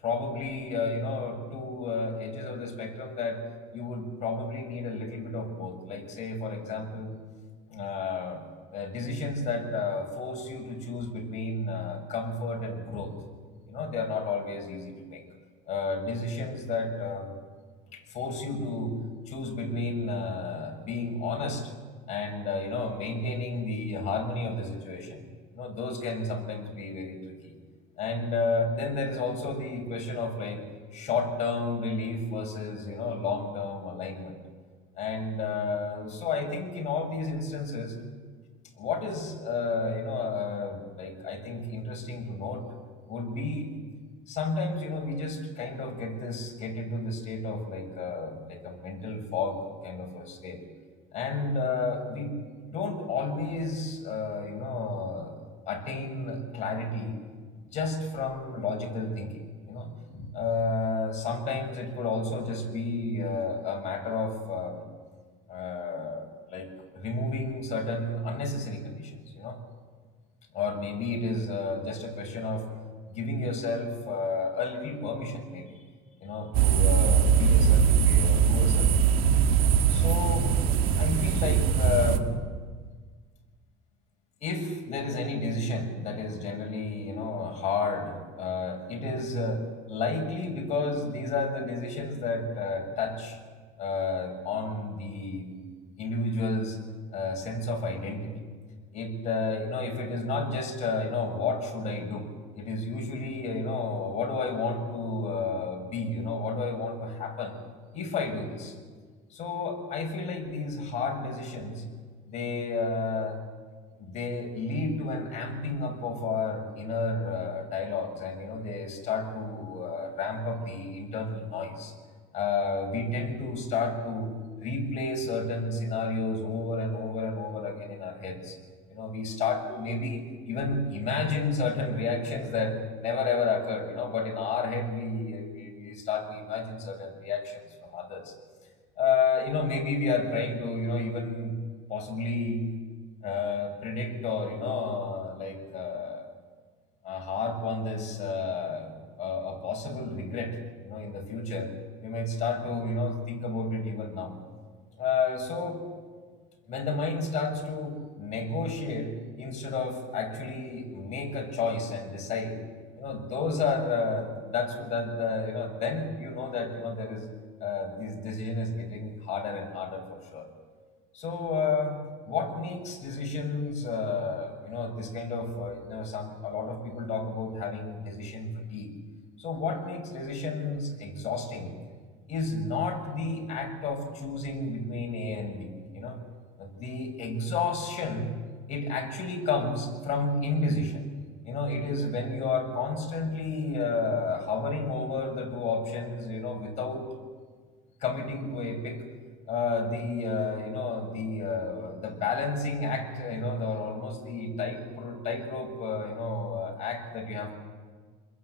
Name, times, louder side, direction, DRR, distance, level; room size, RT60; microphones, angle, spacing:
voice 1, 0.0-3.4 3.7-7.1 7.7-8.4 8.7-13.1 13.7-15.2 15.7-17.3 17.9-18.9 19.3-21.7 22.1-25.2 25.5-27.5 28.0-30.6 30.9-34.4 35.0-38.0 38.8-42.7 43.1-43.7 44.3-50.6 51.1-52.4 52.7-55.3 55.7-57.2 57.7-59.4 59.7-64.8 65.5-69.6 70.5-72.7 73.1-75.8 76.2-79.1 79.9-80.5 81.0-82.3 84.4-93.4 93.8-95.5 96.0-96.8 97.1-98.3 98.9-102.3 102.6-107.6 107.9-108.7 109.3-111.8 112.3-113.4 114.0-121.9 122.3-124.3 124.6-128.6 128.9-138.3 139.0-141.5 141.9-142.6 143.2-146.3 147.0-150.6 150.8-151.7 152.0-154.3 155.0-155.8 156.7-162.6 163.0-167.3 167.6-170.5 171.1-178.9 179.4-181.7 182.3-186.2 186.6-188.3 188.7-191.0 191.5-197.1 198.0-199.0 199.5-207.5, left 3 dB, 50° left, 2 dB, 6.9 m, -31 dB
sound 1, 76.5-82.2, right 7 dB, 65° right, 2.3 m, -21 dB
28.5 x 21.5 x 8.0 m, 1.5 s
cardioid pair, 125°, 16 cm